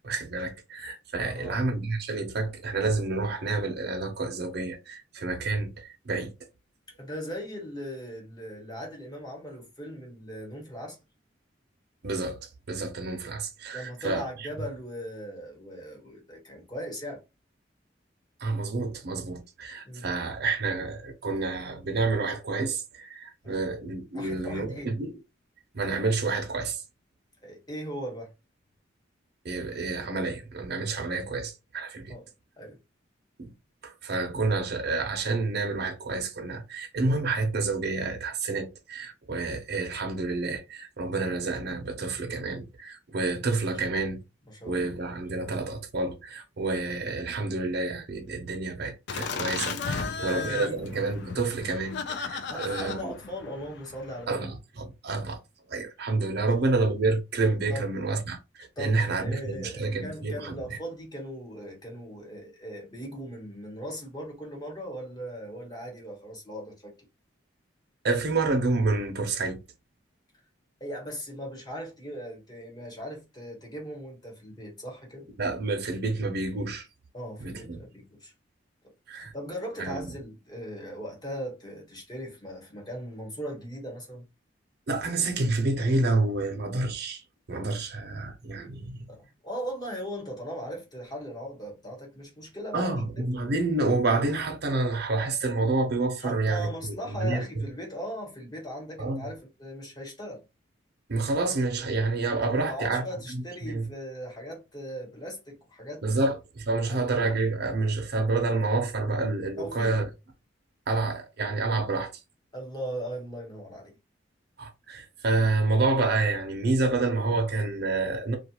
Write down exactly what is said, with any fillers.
واخد بالك؟ اه. فالعمل ده عشان يتفك احنا لازم نروح نعمل العلاقة الزوجية في مكان بعيد. ده زي ال- ال- اللي عادل امام عمله في فيلم النوم في العسل، بالظبط بالظبط، النوم في العسل. لما ف طلع على الجبل و... و... وده كان كويس يعني. اه مظبوط مظبوط. مم. فاحنا كنا بنعمل واحد كويس، آه، واحد واحد نروح ايه؟ بيه، ما نعملش واحد كويس. ايه هو الواحد؟ إيه إيه عملية، ما بنعملش عملية كويسة احنا في اه، البيت. حلو. فكنا عش- عشان نعمل واحد كويس كنا، المهم حياتنا الزوجية اتحسنت والحمد لله. ربنا رزقنا بطفل كمان وطفلة كمان، ما شاء الله. وبقى عندنا ثلاث أطفال والحمد لله. يعني الدنيا بقت كويسة، وربنا رزقنا كمان بطفل كمان. أر- اربع آه، اطفال، اللهم صل على أربع النبي. أطفال أربع أطفال أيوة الحمد لله. ربنا لما بيكرم بيكرم طب من واسع، لأن طب إحنا عرفنا آه، نشترك كان الاتنين كان وحبينا. الاطفال دي كانوا كانوا آه، آه، بيجوا من من راس البر كل مره، ولا ولا عادي بقى خلاص العقده اتفكت؟ في مرة جم من بورسعيد. يعني بس ما مش عارف تجيب ت- مش عارف ت- تجيبهم وانت في البيت، صح كده؟ لا ما- في البيت ما بيجوش. اه، في البيت ما بيجوش. طب طب جربت بيت تعزل آه، وقتها ت- تشتري في م- في مكان المنصورة الجديدة مثلا؟ لا انا ساكن في بيت عيله وما اقدرش ما اقدرش آه، يعني. اه والله، هو انت طالما عرفت حل العقدة بتاعتك مش مشكلة بقى، مش اه هتفرق. وبعدين وبعدين حتى انا لاحظت الموضوع بيوفر حتى يعني في مصلحة يا اخي، في العمليات. البيت اه في البيت عندك انت اه عارف ان مش هيشتغل. خلاص مش يعني ابقى ما براحتي، تقعدش عارف بقى إن أنا مش تشتري هي- في حاجات آه، بلاستيك وحاجات آه، بالظبط. فمش هقدر آه، اجيب مش فبدل ما اوفر بقى ال- توفير. الوقايه، العب يعني العب براحتي. الله الله ينور عليك. فالموضوع بقى يعني ميزه بدل ما هو كان آه،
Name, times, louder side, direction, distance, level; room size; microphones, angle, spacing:
voice 1, 0.0-6.3 12.0-14.5 18.4-25.1 25.7-26.8 29.4-32.1 33.4-33.5 33.8-44.2 44.6-53.1 54.3-55.4 55.7-60.8 68.0-69.6 75.4-76.9 77.4-77.8 79.1-79.3 79.8-80.1 84.9-89.0 92.7-97.6 99.0-99.2 101.1-103.0 103.3-103.9 106.0-110.1 110.9-112.1 114.6-118.4, right 3 dB, 60° right, 0.6 m, -29 dB
voice 2, 1.2-1.7 7.0-11.0 13.7-17.2 19.8-20.1 23.4-23.6 24.1-24.9 27.4-28.3 32.1-32.3 32.6-32.8 43.8-44.1 44.5-44.9 45.3-45.6 50.0-50.8 52.5-54.5 57.7-57.9 58.8-66.9 70.8-75.3 77.1-78.3 79.1-84.2 89.1-92.9 96.2-100.4 102.5-106.3 106.8-107.0 109.6-110.0 112.5-114.0, equal, 25° left, 1.2 m, -39 dB
Laughter, 49.1-54.2, left 5 dB, 65° left, 0.4 m, -35 dB
2.4 x 2.3 x 2.8 m
head